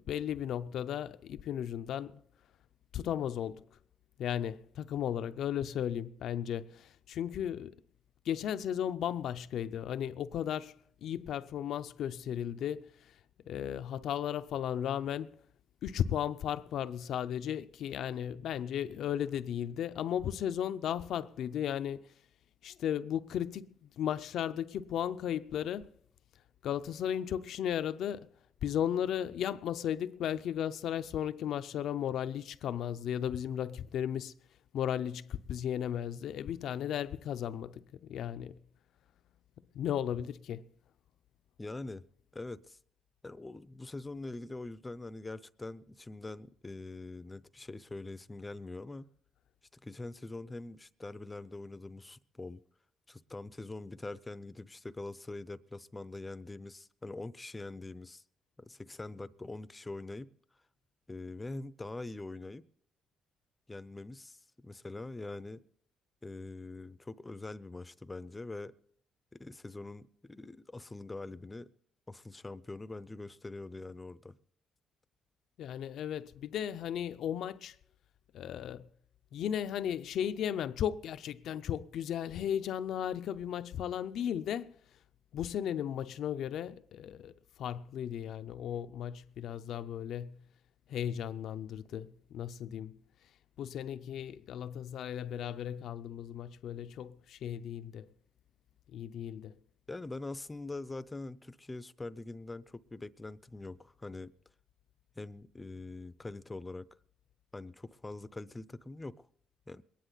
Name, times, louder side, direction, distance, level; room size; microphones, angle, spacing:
voice 1, 0.0-2.2 2.9-3.6 4.2-7.7 8.3-13.1 13.5-15.3 15.8-22.1 22.6-25.9 26.6-28.3 28.6-34.3 34.7-38.6 39.6-40.7 75.6-77.8 78.3-78.9 79.3-84.7 85.3-90.4 90.9-93.0 93.6-98.1 98.9-99.5, left 9 dB, 75° left, 0.5 m, -35 dB
voice 2, 41.6-42.0 42.3-42.8 43.2-49.1 49.7-52.6 53.1-58.2 58.6-60.3 61.1-62.6 63.7-65.6 66.2-68.7 69.3-71.7 72.1-74.3 99.9-104.3 105.2-106.9 107.5-109.3 109.7-109.8, left 2 dB, 20° left, 0.6 m, -43 dB
22.0 x 10.0 x 4.0 m
cardioid pair, 90°, 0 cm